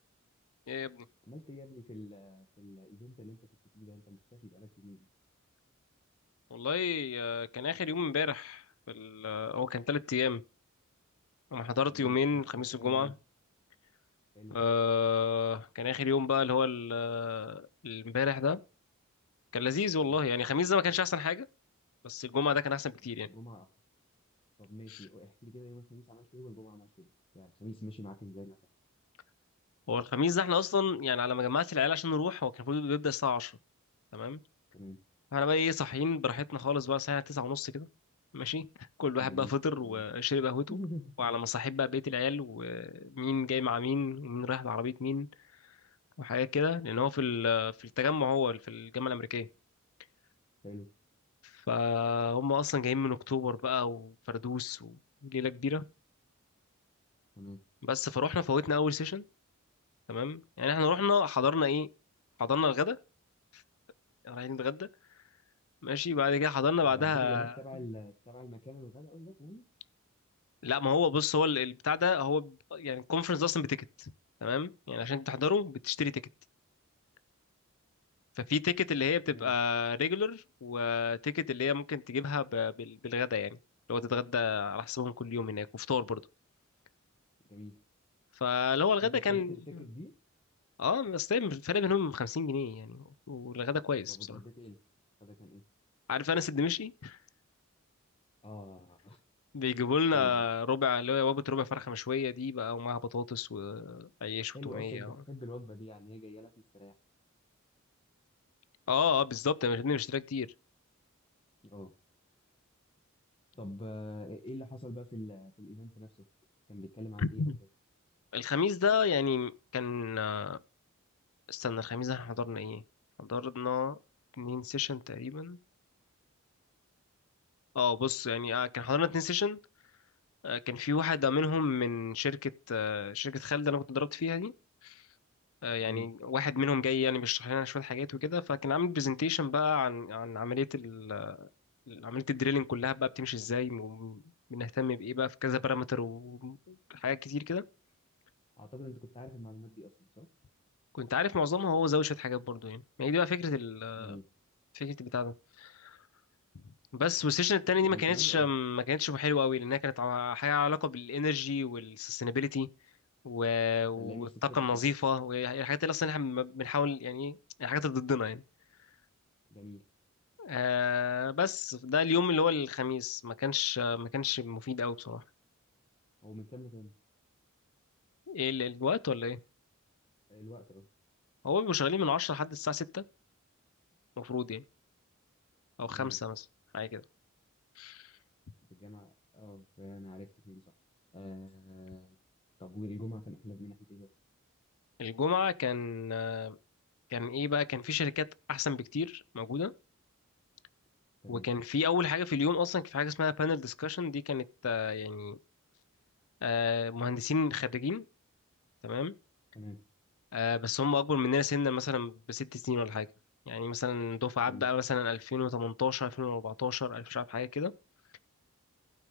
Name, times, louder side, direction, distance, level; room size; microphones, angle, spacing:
voice 1, 0.7-1.0 6.5-10.4 11.5-13.2 14.5-18.6 19.5-21.5 22.0-23.3 24.9-25.0 29.9-33.5 34.1-34.4 35.3-37.9 38.3-38.7 39.0-40.6 41.2-45.3 46.2-49.5 51.7-55.9 57.8-59.3 60.1-61.9 62.4-63.0 64.2-64.9 65.8-67.5 70.6-74.1 74.4-76.2 78.5-83.6 83.9-86.2 88.4-89.9 90.8-94.4 96.1-97.2 99.5-105.1 108.9-110.5 117.2-117.6 118.3-120.6 121.5-122.8 123.2-124.0 124.4-125.6 127.7-129.6 130.4-134.5 134.8-134.9 135.6-141.5 141.9-144.2 144.5-147.6 150.9-154.2 154.7-156.0 156.9-162.7 163.2-168.4 170.4-175.2 178.3-179.4 181.4-183.0 184.2-184.6 185.8-186.4 186.7-187.0 187.8-188.1 195.0-196.6 197.1-199.7 201.3-205.4 206.4-208.0 208.8-209.1 210.3-213.1 213.5-217.7, left 6 dB, 85° left, 0.6 m, -31 dB
voice 2, 1.3-3.4 3.7-5.1 11.9-13.1 14.3-14.6 20.0-20.2 23.2-23.7 24.6-27.1 27.3-28.6 34.7-35.0 39.2-39.5 39.8-40.0 40.7-41.3 42.1-42.2 50.6-50.9 57.4-57.6 66.9-69.7 79.3-79.5 87.5-87.8 89.0-90.1 94.1-94.8 95.2-95.6 98.4-99.2 100.1-100.4 104.5-106.9 111.6-111.9 113.5-116.1 116.7-117.4 135.8-136.1 148.6-150.3 154.0-154.3 157.6-158.5 164.0-164.8 169.5-169.8 176.2-176.9 180.3-180.9 185.9-186.2 188.7-190.6 191.1-192.2 192.6-194.1 201.2-201.5 209.5-209.8 214.5-214.7, left 1 dB, 25° left, 1.0 m, -46 dB
15.0 x 6.2 x 3.6 m
head